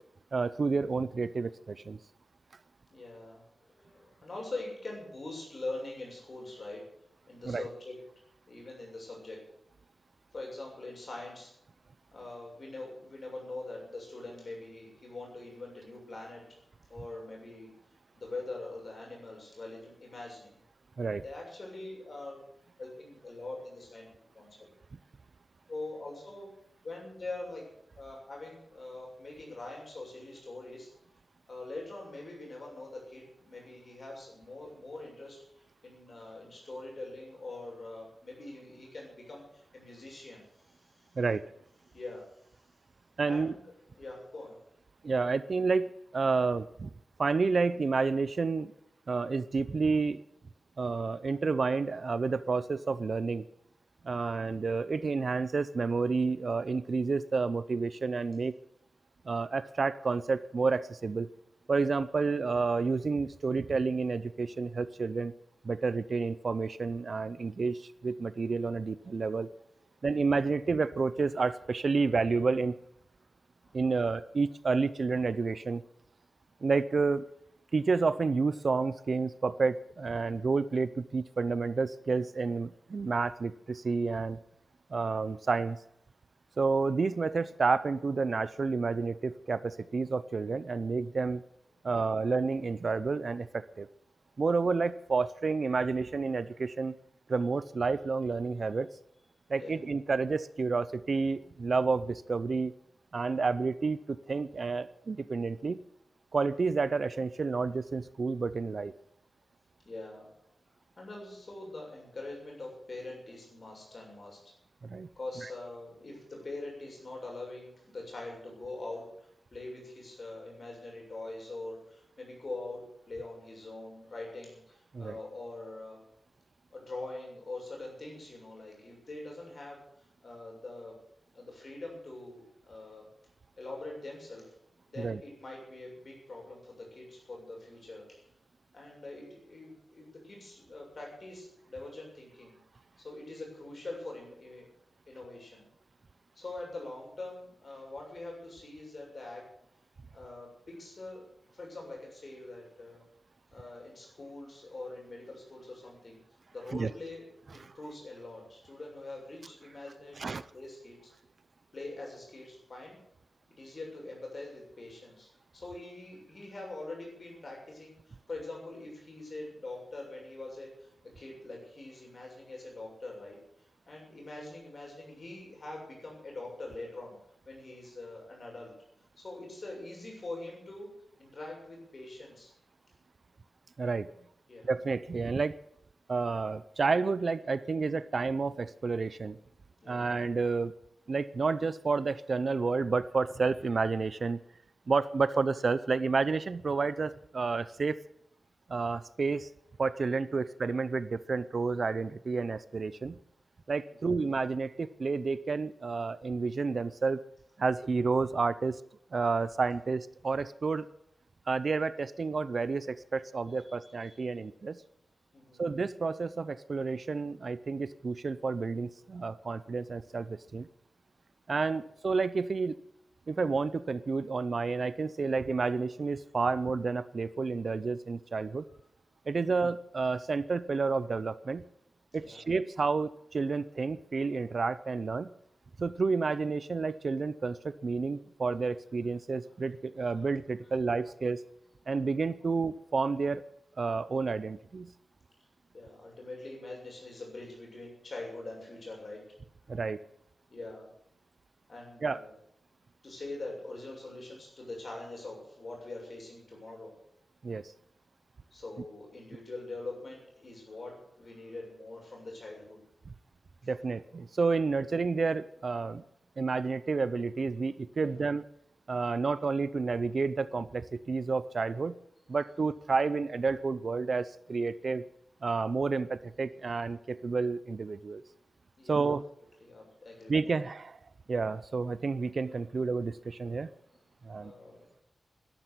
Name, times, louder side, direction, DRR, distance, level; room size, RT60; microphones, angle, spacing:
voice 1, 0.3-2.0 7.5-7.6 21.0-21.2 41.2-41.4 43.2-43.5 45.0-46.9 47.2-48.7 49.1-50.2 50.8-53.5 54.0-58.5 59.3-61.3 61.7-65.3 65.6-69.5 70.0-72.8 73.7-75.8 76.6-77.3 77.7-84.4 84.9-85.8 86.6-91.4 91.8-93.9 94.4-96.9 97.3-98.9 99.5-102.7 103.1-105.8 106.3-108.9 114.8-115.1 115.4-115.5 124.9-125.2 135.0-135.2 156.7-156.9 160.2-160.4 183.8-184.1 184.6-185.6 186.1-189.4 189.9-190.7 191.1-194.4 194.9-198.0 198.7-199.5 199.8-203.1 203.7-207.2 207.6-208.8 209.1-210.9 211.5-214.8 215.6-220.7 221.5-222.7 223.3-228.6 229.3-231.6 232.1-235.3 235.8-241.4 241.9-243.4 243.8-244.9 249.7-250.0 252.0-252.2 257.4-257.7 263.7-266.0 266.4-268.4 268.9-272.0 272.3-275.0 275.4-278.2 278.9-279.2 280.3-281.0 281.3-283.7 284.2-284.5, right 4 dB, 50° right, 16 dB, 0.5 m, -30 dB
voice 2, 2.9-6.9 7.3-8.0 8.5-9.5 10.3-11.5 12.1-16.5 16.9-17.7 18.1-20.6 21.2-22.5 22.8-24.1 24.3-24.7 25.7-26.5 26.8-27.7 28.0-30.9 31.5-41.1 41.9-42.3 43.2-43.4 44.0-44.6 73.6-73.8 99.6-99.9 109.8-110.3 111.0-114.4 115.2-126.1 126.7-131.0 131.3-133.1 133.6-134.6 134.9-138.3 138.7-142.6 143.0-144.7 145.1-145.7 146.4-149.5 150.1-151.3 151.5-153.0 153.5-156.2 156.5-161.1 161.7-163.0 163.5-173.4 173.9-177.2 177.5-178.7 179.2-180.9 181.2-182.5 184.5-184.7 189.8-190.0 204.0-204.2 213.7-214.2 215.3-215.7 232.2-232.4 240.0-240.3 240.6-240.8 245.7-249.3 250.5-250.9 251.7-252.3 253.0-257.0 258.5-262.8 263.6-263.7 267.9-268.1 278.8-279.1 279.6-280.6 284.4-285.0, left 2 dB, 40° left, -1 dB, 7.2 m, -43 dB
12.5 x 12.0 x 8.4 m, 0.76 s
wide cardioid pair, 145°, 0 cm